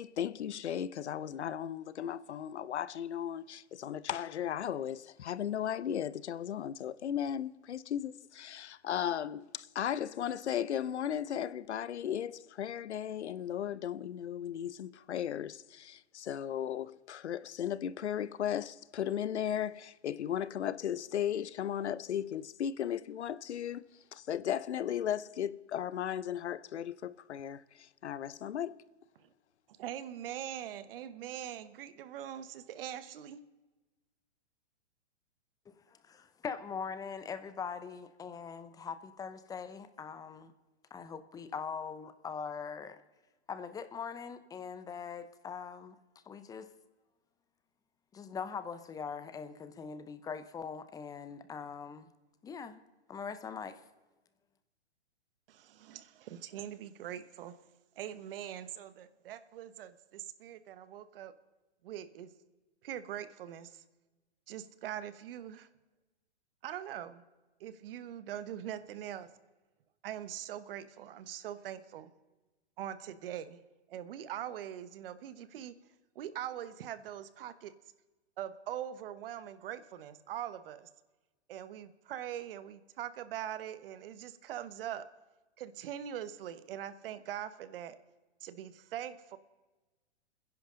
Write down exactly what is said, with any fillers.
Thank you, Shay, because I was not on. Look at my phone. My watch ain't on. It's on the charger. I was having no idea that y'all was on. So, amen. Praise Jesus. Um, I just want to say good morning to everybody. It's prayer day, and Lord, don't we know we need some prayers. So pr- send up your prayer requests, put them in there. If you want to come up to the stage, come on up so you can speak them if you want to. But definitely let's get our minds and hearts ready for prayer. I rest my mic. Amen. Amen. Greet the room, Sister Ashley. Good morning, everybody, and happy Thursday. Um, I hope we all are having a good morning, and that um, we just just know how blessed we are and continue to be grateful. And um, yeah, I'm gonna rest my mic. Continue to be grateful. Amen. So the, that was a, the spirit that I woke up with is pure gratefulness. Just God, if you, I don't know, if you don't do nothing else, I am so grateful. I'm so thankful on today. And we always, you know, P G P, we always have those pockets of overwhelming gratefulness, all of us. And we pray and we talk about it, and it just comes up continuously. And I thank God for that, to be thankful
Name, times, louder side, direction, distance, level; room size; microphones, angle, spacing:
voice 1, 0.0-23.9 24.1-28.8, left 9 dB, 85° left, 0.7 m, -36 dB
voice 2, 29.7-33.4 55.5-57.6 57.9-61.3 61.8-62.3 62.8-63.8 64.5-65.7 66.6-67.2 67.6-69.3 70.0-72.1 72.8-73.6 73.9-75.7 76.1-77.7 78.4-80.9 81.5-85.1 85.6-88.0 88.4-89.4, right 10 dB, 55° right, 1.2 m, -42 dB
voice 3, 35.7-40.5 40.9-43.0 43.5-46.0 46.3-46.7 48.1-52.1 52.4-52.8 53.1-53.8, left 6 dB, 10° left, 0.6 m, -42 dB
28.5 x 10.5 x 3.8 m
hypercardioid pair, 135°, 33 cm